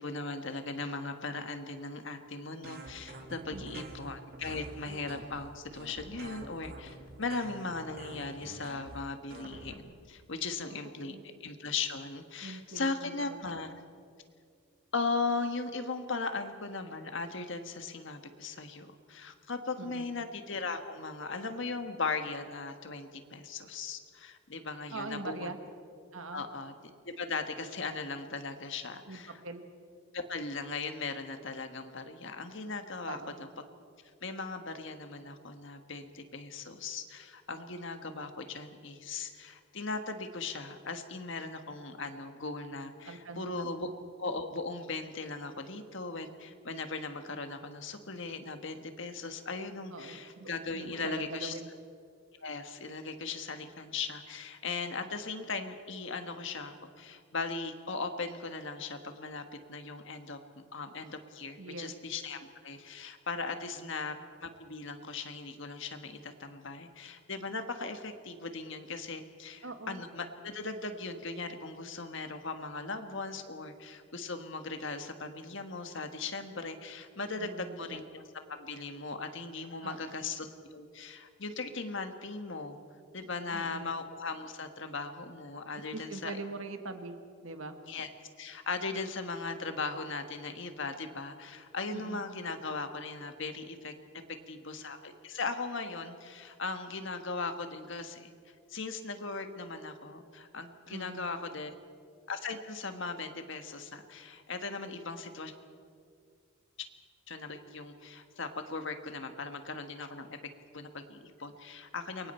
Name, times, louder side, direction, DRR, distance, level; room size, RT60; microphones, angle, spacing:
voice 1, 0.0-13.7 14.9-25.5 26.3-26.7 27.0-29.4 30.1-33.5 34.2-43.9 44.2-51.6 52.4-59.4 59.7-60.4 60.7-78.2 78.5-82.8 83.1-86.4 87.9-88.1 88.4-93.9 94.5-98.3 98.7-101.7 102.3-105.5 106.8-106.9 107.3-110.4 110.7-112.3, left 3 dB, 60° left, 7 dB, 1.5 m, -38 dB
sound 1, 2.6-9.7, right 2 dB, 45° right, 1.9 m, -47 dB
voice 2, 3.5-3.9 10.8-11.2 12.4-13.6 19.8-20.1 24.9-25.6 26.1-26.4 29.1-29.6 33.0-33.4 43.0-43.7 49.9-51.7 61.6-61.9 63.7-63.9 69.6-70.0 77.4-78.1 79.8-80.2 83.5-83.9 85.9-87.2 87.4-87.7 91.9-92.2 100.9-101.2, right 3 dB, 75° right, 7 dB, 1.7 m, -43 dB
28.5 x 23.0 x 4.5 m, 2.2 s
head